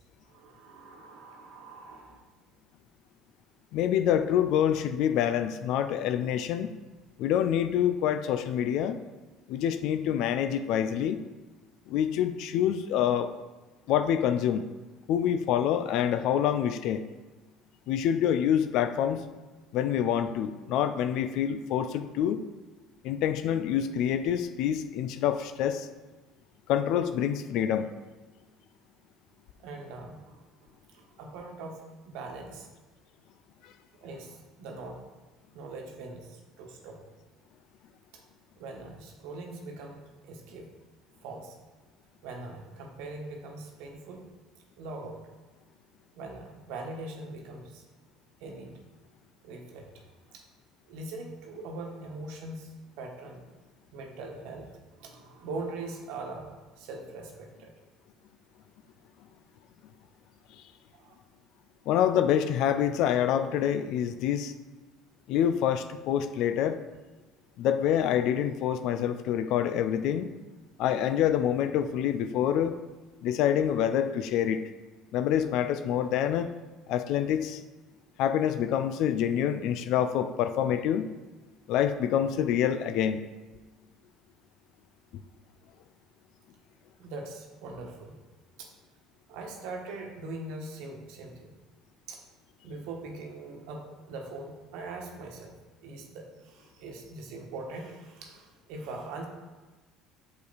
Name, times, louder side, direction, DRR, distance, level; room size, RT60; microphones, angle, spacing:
voice 1, 0.3-2.2 29.6-32.7 34.0-35.0 35.5-37.0 38.1-38.2 38.6-40.7 41.2-41.5 42.2-44.2 44.8-45.2 46.2-47.8 48.4-48.7 49.4-49.9 50.3-50.4 50.9-52.7 53.0-53.4 53.9-56.5 56.8-57.7 60.9-61.2 87.0-88.2 88.6-88.7 89.3-91.5 92.1-92.2 92.6-95.6 95.8-99.3, right 2 dB, 75° right, 2 dB, 1.2 m, -42 dB
voice 2, 3.7-6.7 7.2-9.0 9.5-11.2 11.9-13.3 13.9-14.7 15.1-17.0 17.9-19.2 19.7-22.4 23.0-25.9 26.7-27.9 33.6-33.7 61.9-64.5 65.3-66.8 67.6-70.3 70.8-72.7 73.2-74.6 75.1-76.5 76.9-77.6 78.2-81.1 81.7-83.2, left 9 dB, 70° left, 9 dB, 0.4 m, -26 dB
6.5 x 5.4 x 4.0 m, 1.2 s
supercardioid pair, 80°, 0 cm